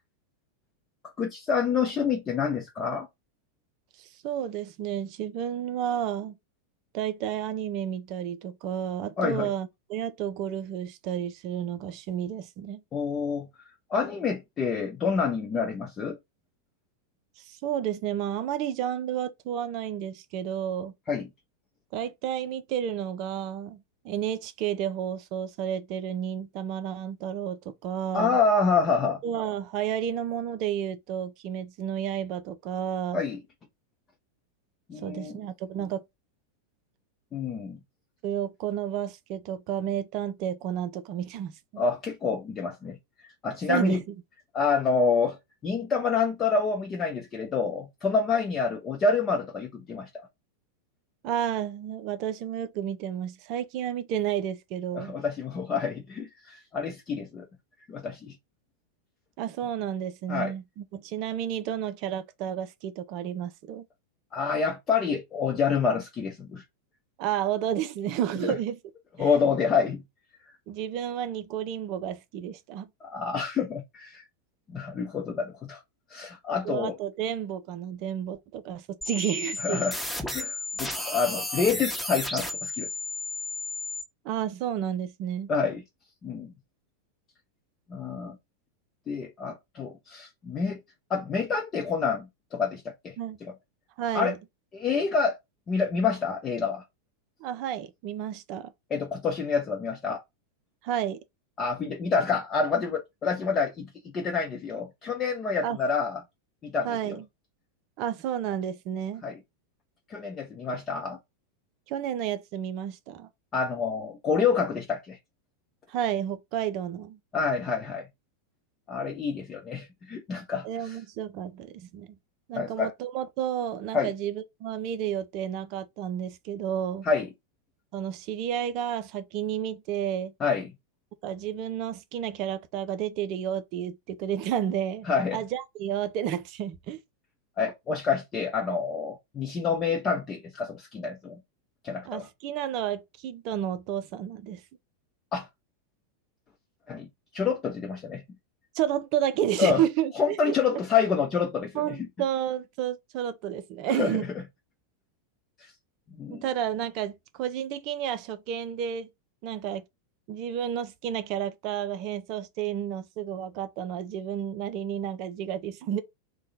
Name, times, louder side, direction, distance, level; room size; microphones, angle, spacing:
voice 1, 1.2-3.1 9.2-9.5 12.9-13.5 13.9-16.2 21.1-21.3 28.1-29.2 33.1-33.4 34.9-35.4 37.3-37.8 41.8-43.0 43.4-44.0 44.5-45.4 45.6-50.1 54.9-57.5 57.9-58.3 60.3-60.5 64.3-66.6 68.4-68.5 69.2-70.0 73.0-74.2 74.7-75.8 76.1-76.9 79.6-79.9 80.3-82.9 85.5-85.8 86.2-86.5 87.9-88.4 89.1-90.8 91.1-93.2 93.4-93.5 94.1-94.3 94.7-95.4 95.7-96.8 98.9-100.2 101.6-106.2 106.6-107.2 109.2-109.4 110.1-111.2 113.5-115.2 117.3-118.0 118.9-121.0 122.5-122.9 123.9-124.1 127.0-127.3 130.4-130.7 135.1-135.4 137.6-141.4 141.8-142.3 145.3-145.5 146.9-147.1 147.3-148.2 149.6-149.8 150.2-152.0 153.9-154.2 155.6-155.7 156.2-156.4, left 5 dB, 25° left, 0.7 m, -27 dB
voice 2, 4.0-6.4 6.9-12.8 17.4-20.9 21.9-28.4 29.2-33.2 35.0-36.0 38.2-41.8 43.7-44.1 51.2-55.2 59.4-63.8 67.2-68.8 69.2-69.3 70.7-72.9 76.6-79.8 84.2-85.5 93.2-93.4 94.0-94.4 97.4-98.7 100.8-101.2 105.6-105.8 106.8-107.2 108.0-109.2 111.9-113.3 115.9-117.2 120.6-122.2 122.5-127.1 127.9-130.3 131.2-135.1 135.3-137.0 142.1-144.6 148.7-150.5 151.7-154.3 156.3-159.1 159.4-159.8 160.3-166.0, right 10 dB, 40° right, 0.5 m, -31 dB
sound 1, 79.0-84.0, left 1 dB, 5° left, 0.9 m, -33 dB
2.7 x 2.2 x 4.0 m
figure-of-eight pair, 90°, 0 cm